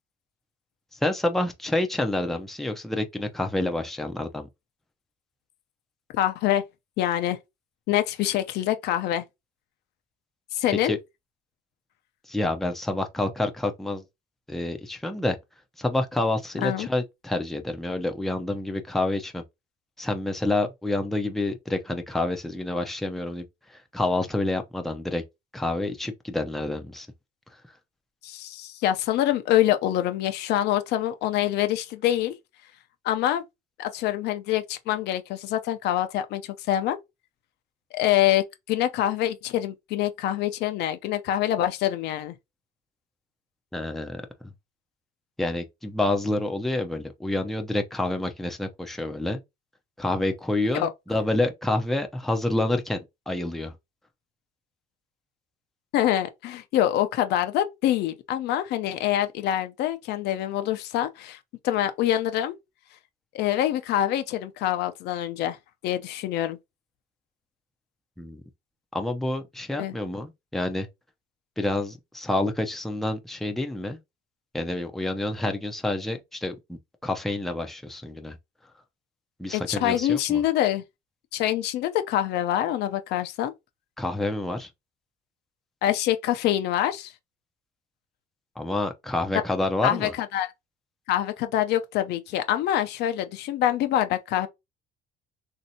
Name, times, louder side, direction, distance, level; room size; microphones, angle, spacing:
voice 1, 0.9-4.5 10.7-11.0 12.3-14.0 14.5-15.4 15.8-19.4 20.0-23.4 23.7-25.2 25.5-27.1 43.7-44.5 45.4-49.4 50.0-53.7 68.2-68.4 68.9-70.9 71.6-74.0 74.5-78.4 79.4-80.4 84.0-84.7 88.6-90.1, left 2 dB, ahead, 0.5 m, -28 dB
voice 2, 6.1-6.6 7.0-7.4 7.9-9.2 10.5-10.9 16.6-16.9 28.2-32.4 33.0-33.4 33.8-37.0 37.9-42.4 50.7-50.9 55.9-61.4 61.6-62.6 63.3-65.6 65.8-66.6 69.7-69.9 79.5-80.8 81.3-83.5 85.8-87.1 89.8-90.5 91.1-94.5, left 12 dB, 80° left, 0.6 m, -25 dB
3.2 x 2.7 x 2.7 m
cardioid pair, 110°, 17 cm